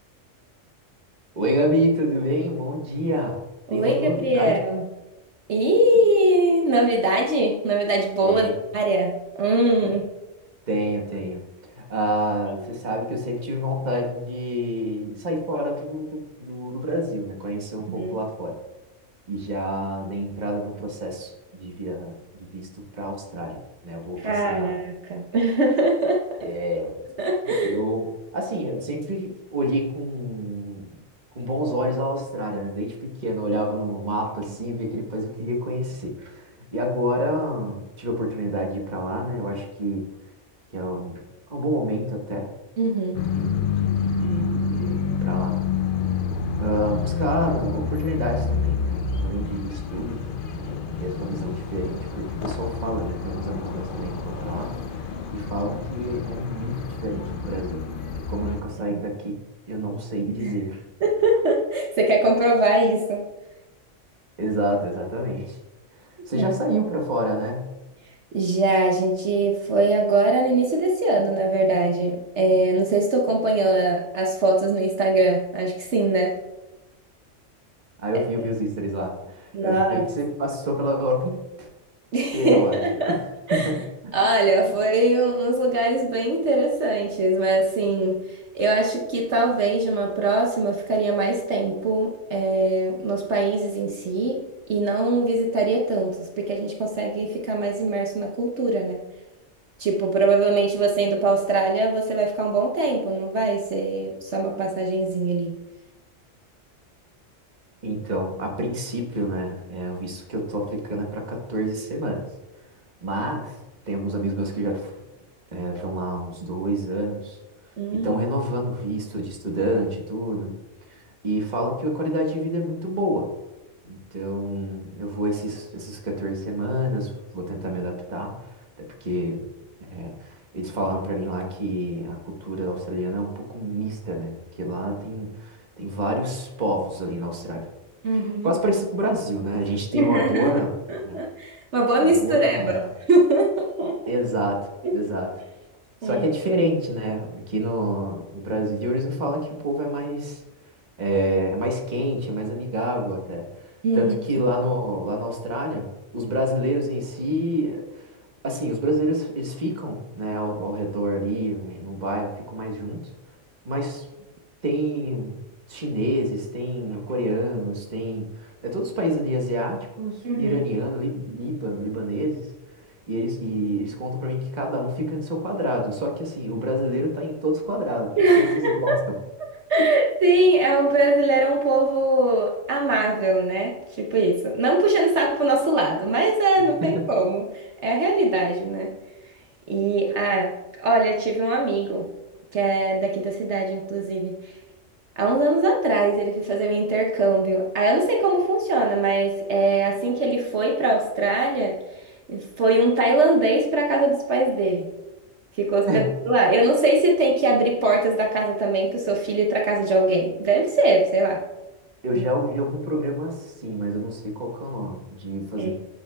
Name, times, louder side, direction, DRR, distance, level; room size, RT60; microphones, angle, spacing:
voice 1, 1.4-3.4 3.7-4.5 8.2-8.6 9.8-9.9 10.7-11.4 11.7-18.6 19.3-22.2 22.5-22.7 23.0-24.7 26.4-26.9 27.6-30.9 31.3-36.4 36.7-40.0 40.7-41.2 41.5-42.5 43.3-45.6 46.6-50.2 50.5-54.8 55.3-57.8 58.3-59.4 59.7-60.8 64.4-65.6 66.3-67.7 78.0-81.7 82.3-82.8 83.1-83.2 83.5-83.8 84.6-84.7 107.8-112.2 113.0-113.6 113.9-114.9 115.5-117.4 117.9-120.5 120.9-123.3 123.8-129.4 129.8-137.6 138.4-140.7 141.0-141.2 142.0-142.9 144.1-145.3 146.0-150.4 151.0-153.4 153.9-155.9 156.1-158.1 158.4-163.0 163.6-164.1 164.6-165.4 165.7-172.5 173.1-179.0 179.8-179.9 186.6-187.0 205.9-206.1 212.0-215.7, equal, 35° right, 1 dB, 1.2 m, -27 dB
voice 2, 3.7-4.8 5.5-8.4 8.7-10.0 17.9-18.2 24.2-26.2 27.2-27.8 42.8-43.2 58.9-59.0 60.4-60.6 61.0-63.2 66.3-66.5 68.3-76.4 79.5-80.1 82.1-83.2 83.5-83.7 84.1-94.4 94.7-99.0 99.8-105.5 117.8-118.1 138.0-138.5 139.9-140.6 140.9-143.9 144.8-144.9 146.0-146.3 153.8-154.2 170.2-170.6 178.2-179.0 179.7-189.0 189.7-192.1 192.5-194.5 195.2-204.9 205.5-211.4 215.6-215.7, right 2 dB, 65° right, 0 dB, 1.1 m, -21 dB
sound 1, 43.1-58.6, left 6 dB, 55° left, 0.7 m, -28 dB
8.7 x 8.1 x 2.3 m, 1.0 s
omnidirectional pair, 1.3 m